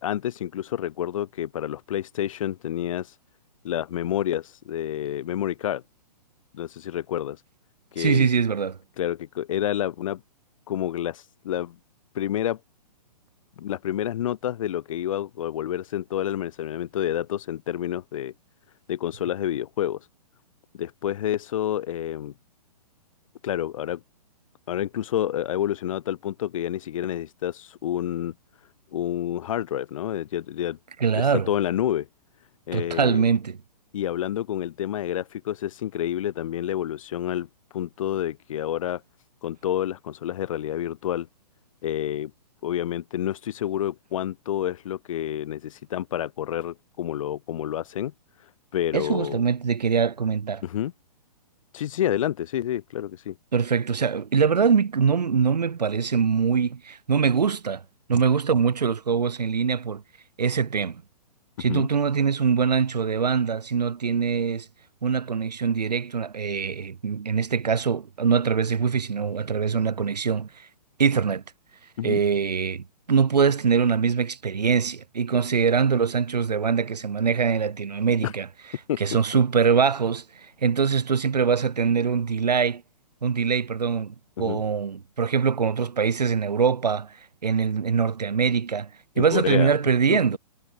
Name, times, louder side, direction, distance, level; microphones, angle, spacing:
voice 1, 0.0-3.1 3.6-5.8 6.5-7.4 7.9-8.3 9.0-10.2 10.7-11.8 12.1-12.6 13.6-18.3 18.9-20.0 20.7-22.3 23.4-24.0 24.7-28.3 28.9-30.8 31.1-32.1 32.7-33.2 33.9-37.5 37.7-39.0 39.4-41.3 41.8-42.3 42.6-48.1 48.7-49.4 50.6-50.9 51.7-53.4 61.7-61.9 72.0-72.2 78.2-78.3 78.9-79.0 84.4-84.6 89.2-89.7, left 11 dB, 55° left, 2.9 m, -29 dB
voice 2, 8.0-8.8 31.0-31.5 32.7-33.6 48.9-50.6 53.5-57.8 58.1-60.0 60.4-61.0 61.6-64.7 65.0-70.7 71.0-71.4 72.0-78.5 79.0-80.2 80.6-82.8 83.2-87.2 87.4-88.9 89.2-90.4, right 6 dB, 90° right, 6.3 m, -23 dB
hypercardioid pair, 150°, 20 cm